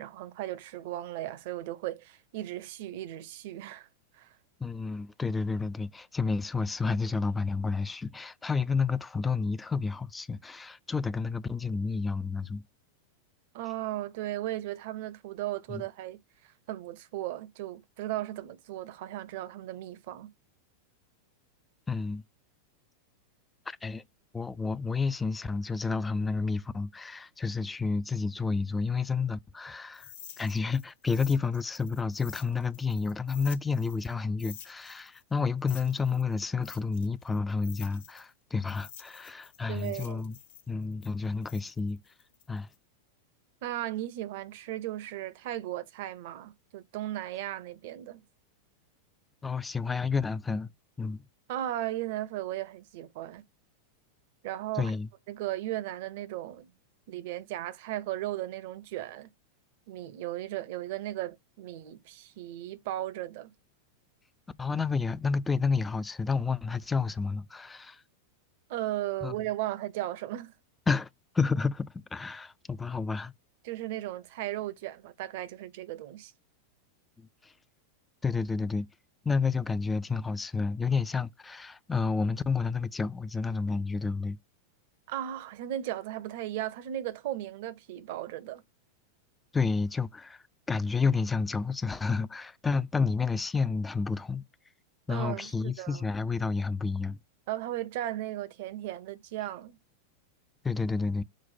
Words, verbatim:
然后很快就吃光了呀，所以我就会一直续，一直续。嗯，对对对对对，就每次我吃完就叫老板娘过来续。还有一个那个土豆泥特别好吃，做的跟那个冰激凌一样的那种。哦，对，我也觉得他们的土豆做嗯，的还很不错，就不知道是怎么做的，好想知道他们的秘方。嗯，哎，我我我也挺想就知道他们那个秘方，就是去自己做一做，因为真的感觉别的地方都吃不到，只有他们那个店有，但他们那个店离我家很远，那我又不能专门为了吃个土豆泥跑到他们家，对吧？哎，就对，嗯，感觉很可惜，哎。那你喜欢吃就是泰国菜吗？就东南亚那边的。哦，喜欢呀，越南粉，嗯，啊，越南粉我也很喜欢，然后还对，有那个越南的那种里边夹菜和肉的那种卷米，有一种有一个那个米皮包着的。然后那个也那个对那个也好吃，但我忘了它叫什么了，呃，我也嗯，忘了它叫什么，好吧，好吧。就是那种菜肉卷吧，大概就是这个东西。对对对对对，那个就感觉挺好吃的，有点像，呃，我们中国的那个饺子那种感觉，对不对？啊，好像跟饺子还不太一样，它是那个透明的皮包着的。对，就感觉有点像饺子，但但里面的馅很不同，然后嗯，是皮吃起的，来味道也很不一样。然后它会蘸那个甜甜的酱。对对对对对，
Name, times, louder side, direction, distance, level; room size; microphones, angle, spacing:
voice 1, 0.0-3.9 4.2-4.3 13.5-16.2 16.7-20.3 39.7-40.2 43.6-48.2 51.5-53.4 54.4-54.9 55.3-56.7 57.1-59.3 59.9-63.5 68.7-70.5 73.6-76.3 85.1-88.6 95.1-96.0 97.5-99.8, right 14 dB, 50° right, 0.6 m, -36 dB
voice 2, 4.6-12.6 15.7-15.8 21.9-22.2 23.7-24.0 24.3-30.1 30.4-40.4 40.7-42.0 42.5-42.7 49.4-50.7 51.0-51.2 54.7-55.1 64.6-68.0 69.2-69.4 70.9-71.1 71.3-73.3 77.2-77.5 78.2-78.9 79.2-84.4 89.5-94.4 95.1-97.2 100.6-101.2, left 4 dB, 10° left, 0.4 m, -30 dB
sound 1, 29.9-34.1 34.4-38.3 38.7-42.8, left 9 dB, 50° left, 0.9 m, -49 dB
6.0 x 2.1 x 4.2 m
figure-of-eight pair, 90°, 0 cm